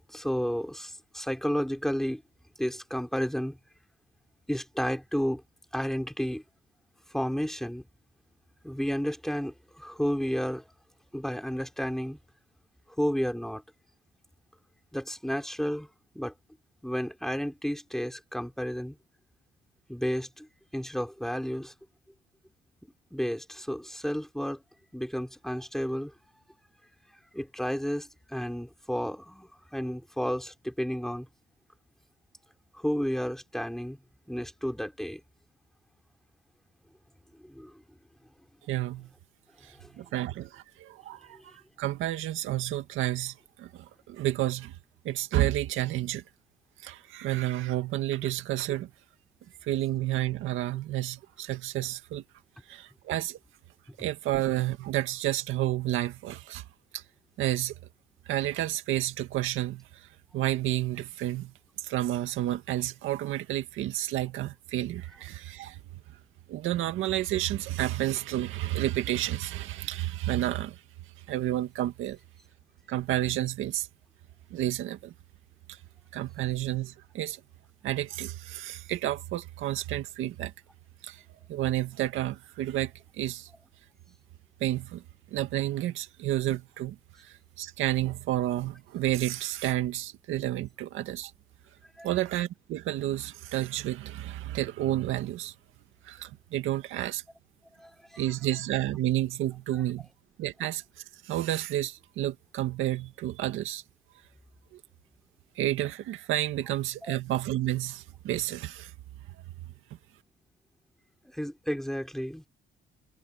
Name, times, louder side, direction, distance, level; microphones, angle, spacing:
voice 1, 0.1-2.2 2.6-3.6 4.5-5.4 5.7-6.4 7.1-7.9 8.6-10.7 11.1-12.2 13.0-13.6 14.9-15.9 16.1-16.3 16.8-19.0 19.9-21.7 22.8-24.6 24.9-26.1 27.3-31.3 32.7-34.0 34.3-35.2 37.4-37.8 39.8-39.9 41.3-41.4 92.0-92.1 97.8-98.2 107.0-107.2 111.2-112.4, equal, ahead, 3.4 m, -32 dB
voice 2, 38.7-39.1 39.6-44.8 45.0-46.2 46.8-48.9 49.6-52.2 52.7-53.4 54.0-56.6 56.9-57.0 57.4-57.7 58.3-61.5 61.8-65.8 66.5-70.8 71.3-72.2 72.9-73.9 74.5-75.1 75.7-75.8 76.1-77.4 77.8-80.5 81.0-81.2 81.5-83.5 84.6-85.0 85.3-91.3 92.0-95.5 96.0-97.2 98.2-100.1 100.4-100.8 101.2-103.8 104.7-104.8 105.6-108.9, right 14 dB, 90° right, 2.0 m, -30 dB
cardioid pair, 90°, 20 cm